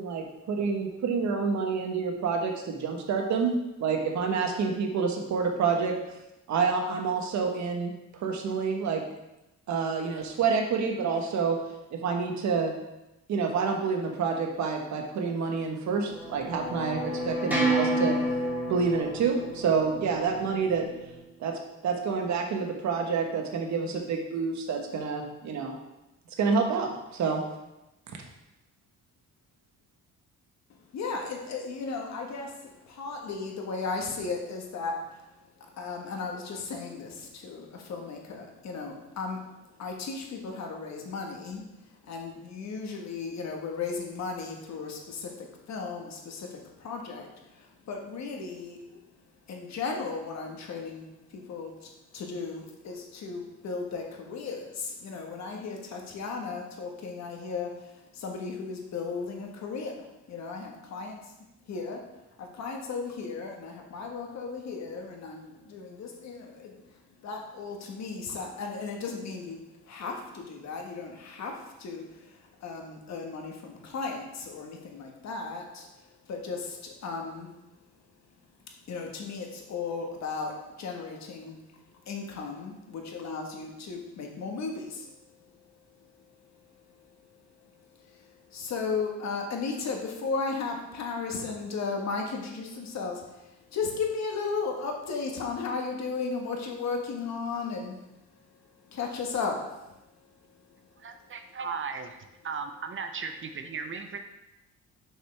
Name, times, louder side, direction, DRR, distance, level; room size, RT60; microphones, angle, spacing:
voice 1, 0.0-3.5 3.8-5.9 6.5-9.0 9.7-11.6 11.9-12.7 13.3-18.2 18.7-20.8 21.4-21.5 21.8-25.7 26.4-27.4 28.1-28.2, right 5 dB, 70° right, 3 dB, 1.2 m, -28 dB
sound 1, 16.1-21.2, right 1 dB, 5° right, 2.1 m, -30 dB
voice 2, 30.7-49.0 49.5-61.3 61.7-62.0 62.4-77.6 78.9-98.0 98.4-100.7 101.1-101.3, left 4 dB, 65° left, 1 dB, 1.4 m, -36 dB
voice 3, 101.0-104.2, right 5 dB, 40° right, 7 dB, 0.7 m, -36 dB
6.3 x 6.1 x 3.3 m, 0.94 s
cardioid pair, 90°, 30 cm